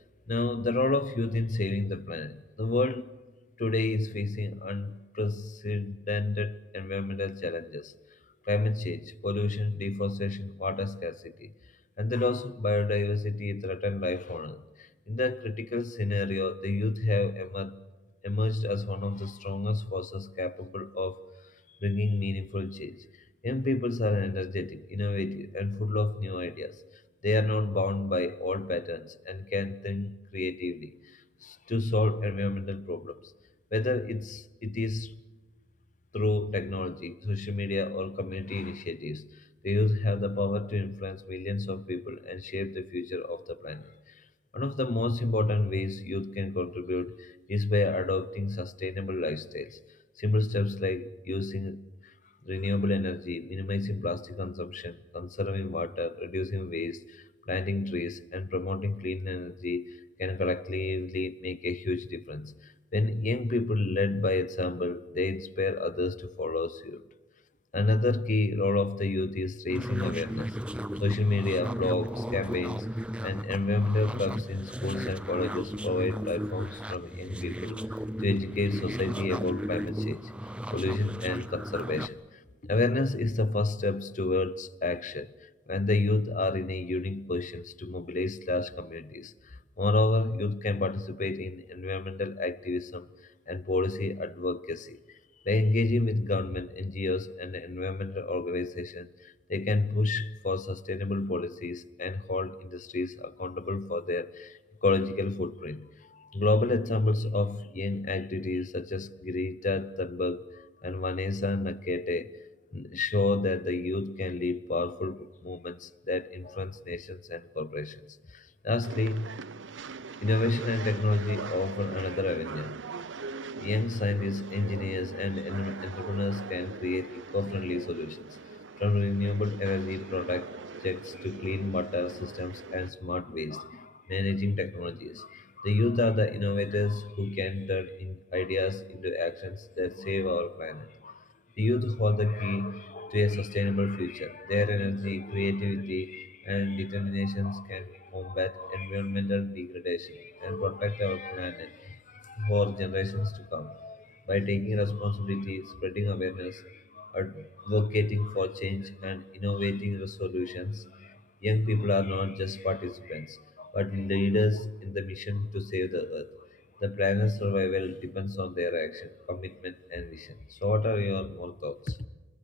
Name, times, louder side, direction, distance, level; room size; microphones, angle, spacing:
voice 1, 0.3-3.1 3.6-7.9 8.5-11.5 12.0-17.8 18.2-21.2 21.8-23.0 23.4-26.8 27.2-33.2 33.7-35.1 36.1-39.3 39.6-43.9 44.5-49.8 50.2-52.1 52.5-67.0 67.7-70.6 71.0-72.9 73.2-77.8 78.2-80.3 80.7-82.2 82.6-93.1 93.5-95.0 95.4-112.3 112.7-118.0 118.3-119.4 120.2-122.8 123.6-128.3 128.8-141.2 141.6-166.3 166.8-172.1, left 2 dB, 40° left, 0.8 m, -30 dB
sound 1, 69.7-82.1, equal, 5° right, 0.7 m, -35 dB
sound 2, 118.8-132.9, right 4 dB, 80° right, 0.7 m, -41 dB
25.5 x 21.5 x 6.5 m
head